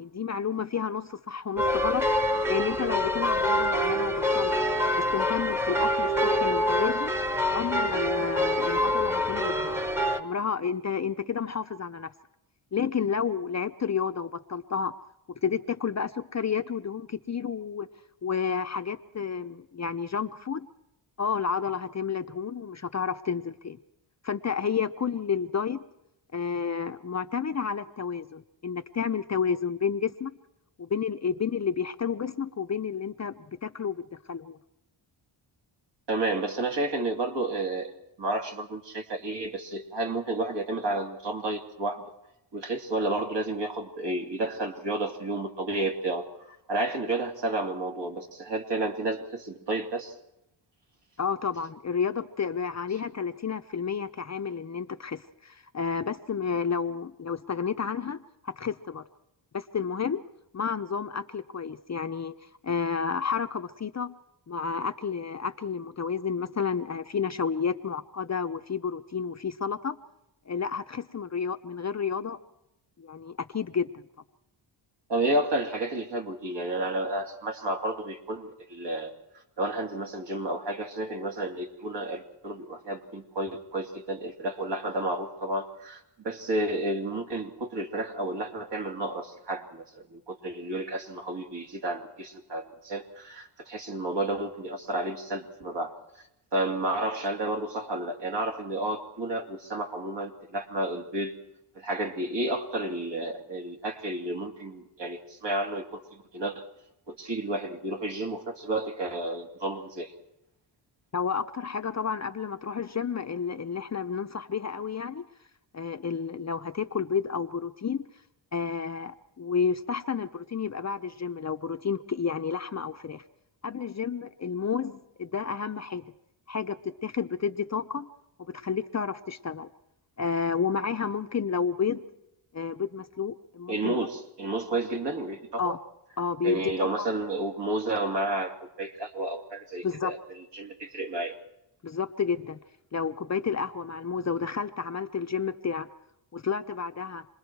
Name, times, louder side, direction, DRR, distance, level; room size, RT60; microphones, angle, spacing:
voice 1, 0.0-2.1 2.5-4.5 4.9-7.1 7.5-9.8 10.2-12.1 12.7-14.9 15.3-17.9 18.2-20.7 21.2-23.8 24.2-25.8 26.3-30.4 30.8-34.6 51.2-59.0 59.5-60.2 60.5-62.3 62.6-64.2 64.5-70.0 70.5-72.4 73.0-73.9 111.1-115.3 115.7-118.1 118.5-123.2 123.6-126.0 126.5-128.1 128.4-129.7 130.2-132.0 132.5-133.9 135.6-135.8 136.2-137.1 139.8-140.1 141.8-142.6 142.9-145.9 146.3-147.3, left 6 dB, 35° left, 8 dB, 0.7 m, -31 dB
sound 1, 1.6-10.2, left 1 dB, 5° right, 1.0 m, -26 dB
voice 2, 36.1-37.9 38.2-42.1 42.5-50.2 75.1-95.9 96.2-96.3 96.5-101.3 101.7-106.6 107.1-110.1 133.7-135.8 136.4-141.4, right 2 dB, 55° right, 2 dB, 2.8 m, -31 dB
27.5 x 21.0 x 4.7 m, 0.86 s
wide cardioid pair, 105°, 49 cm